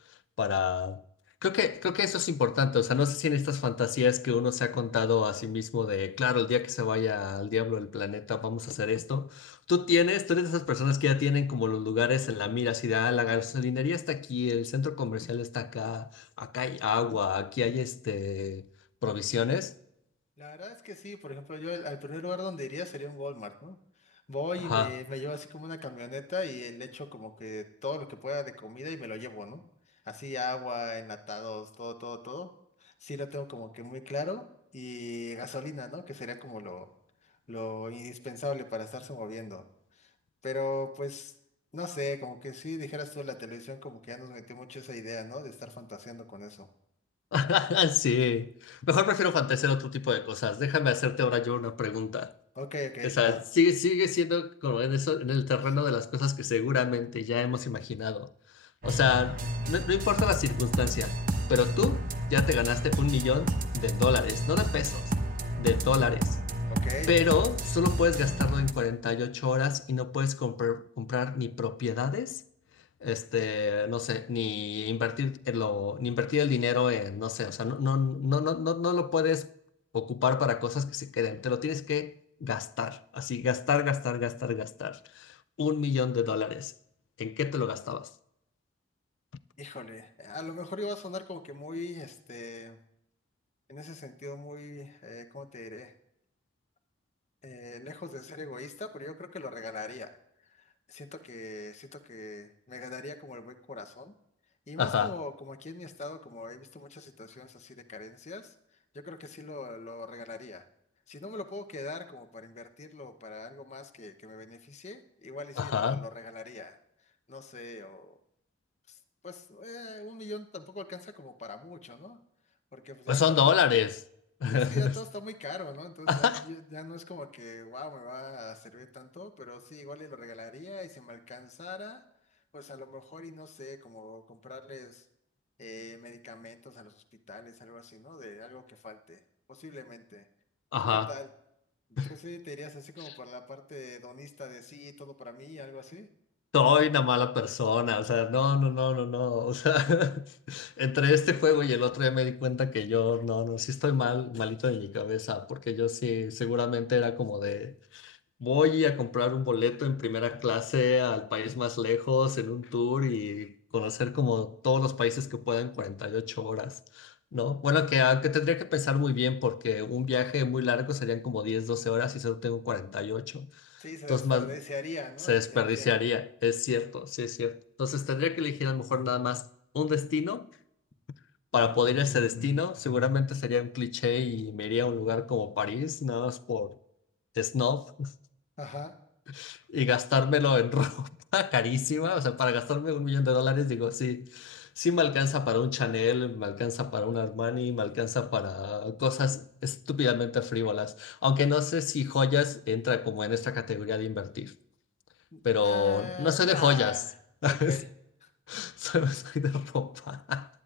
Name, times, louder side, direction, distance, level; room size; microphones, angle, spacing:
voice 1, 0.4-1.0 1.4-18.6 19.0-19.7 24.6-24.9 47.3-52.3 53.0-58.3 58.8-61.2 61.5-62.0 62.3-65.0 65.6-66.4 67.1-72.4 73.0-79.5 79.9-86.7 87.2-88.1 104.8-105.1 115.6-116.1 123.1-124.0 124.4-125.0 126.1-126.5 140.7-141.2 142.0-142.1 143.0-143.1 146.5-173.5 174.1-174.5 175.3-179.5 179.7-180.5 181.5-186.8 187.4-188.1 189.3-204.5 205.4-207.0 207.4-207.8 208.5-210.5, left 7 dB, 80° left, 0.3 m, -28 dB
voice 2, 20.4-23.8 24.1-29.6 30.1-32.5 32.8-34.4 34.7-36.9 37.5-39.6 40.0-40.1 40.4-41.3 41.7-46.7 52.6-53.4 66.7-67.1 89.6-92.8 93.7-95.9 97.4-100.1 100.9-104.1 104.7-108.5 108.9-110.6 111.1-116.8 117.3-118.1 119.2-122.2 122.7-123.6 124.5-132.0 132.5-135.0 135.6-139.2 139.5-140.2 141.1-141.3 142.1-146.1 173.8-175.9 188.6-188.9 205.3-207.1 207.4-207.8, left 3 dB, 40° left, 0.8 m, -40 dB
sound 1, 58.8-68.7, right 1 dB, 50° right, 0.9 m, -31 dB
18.5 x 11.0 x 2.5 m
head